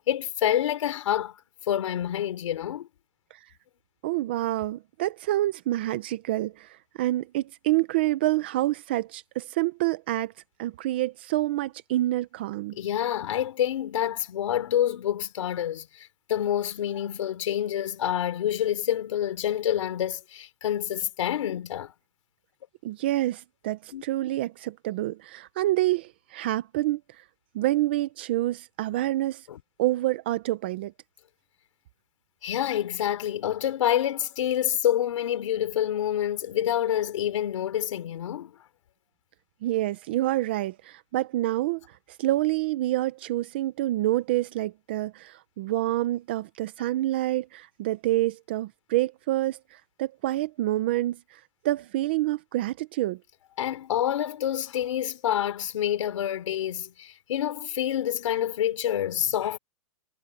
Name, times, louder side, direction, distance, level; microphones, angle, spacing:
voice 1, 0.0-1.4 1.7-2.9 12.8-21.9 23.9-24.0 29.5-29.6 32.4-38.5 53.6-59.6, left 11 dB, 60° left, 3.8 m, -27 dB
voice 2, 4.0-10.3 10.6-12.8 22.8-27.2 27.5-29.5 29.8-30.9 39.6-53.2, right 16 dB, 20° right, 0.3 m, -27 dB
hypercardioid pair, 175°, 18 cm